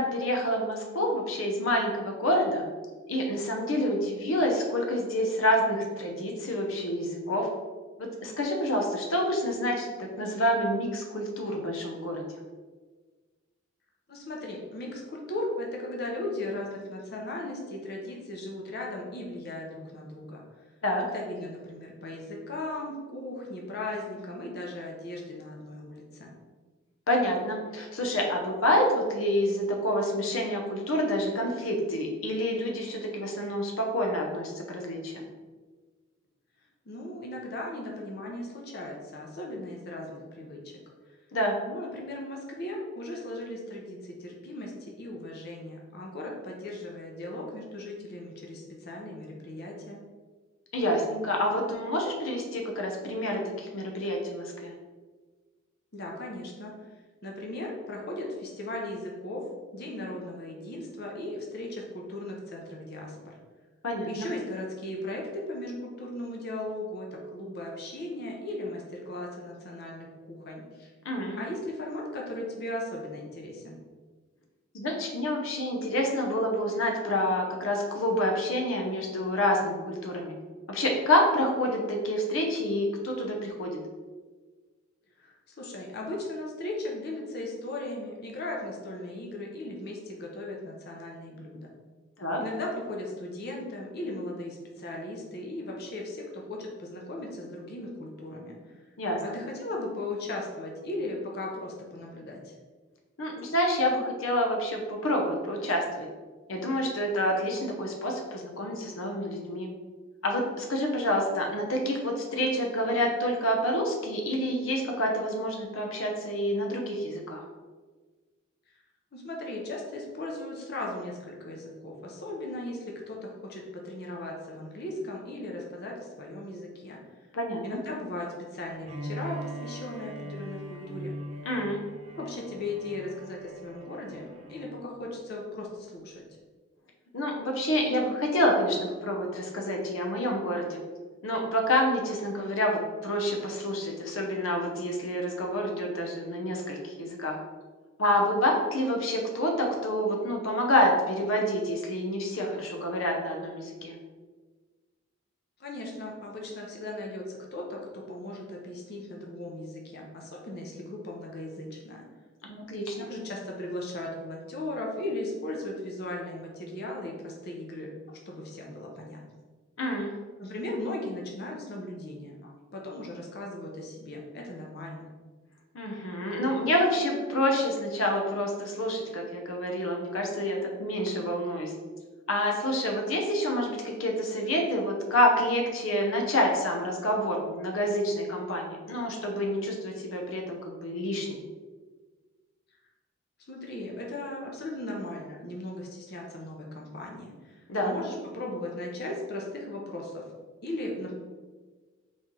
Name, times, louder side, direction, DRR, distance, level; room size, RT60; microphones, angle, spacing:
voice 1, 0.0-2.6 3.1-7.5 8.0-12.3 20.8-21.0 27.1-35.3 41.3-41.6 50.7-54.7 63.8-64.3 71.0-71.4 74.7-80.3 80.7-83.8 92.2-92.4 99.0-99.4 103.2-106.1 106.5-109.7 110.2-117.4 127.3-127.8 131.5-131.8 137.1-140.8 141.2-147.4 148.0-153.9 162.4-163.1 169.8-170.1 175.7-181.7 182.3-191.4 197.7-197.9, left 1 dB, 85° left, 1 dB, 0.7 m, -28 dB
voice 2, 14.1-20.4 21.1-26.3 36.9-40.8 41.1-41.2 41.7-50.0 55.9-56.7 57.2-59.4 59.7-63.3 64.1-70.9 71.4-73.8 85.2-91.7 92.4-98.6 99.2-102.5 119.1-127.0 127.6-131.1 132.1-136.2 155.6-162.0 163.0-167.9 168.3-169.2 170.4-175.1 193.5-200.2 200.6-201.1, left 1 dB, 55° left, -1 dB, 0.7 m, -37 dB
Bowed string instrument, 128.8-134.9, right 1 dB, 30° right, 0.5 m, -41 dB
4.1 x 3.1 x 3.7 m, 1.4 s
head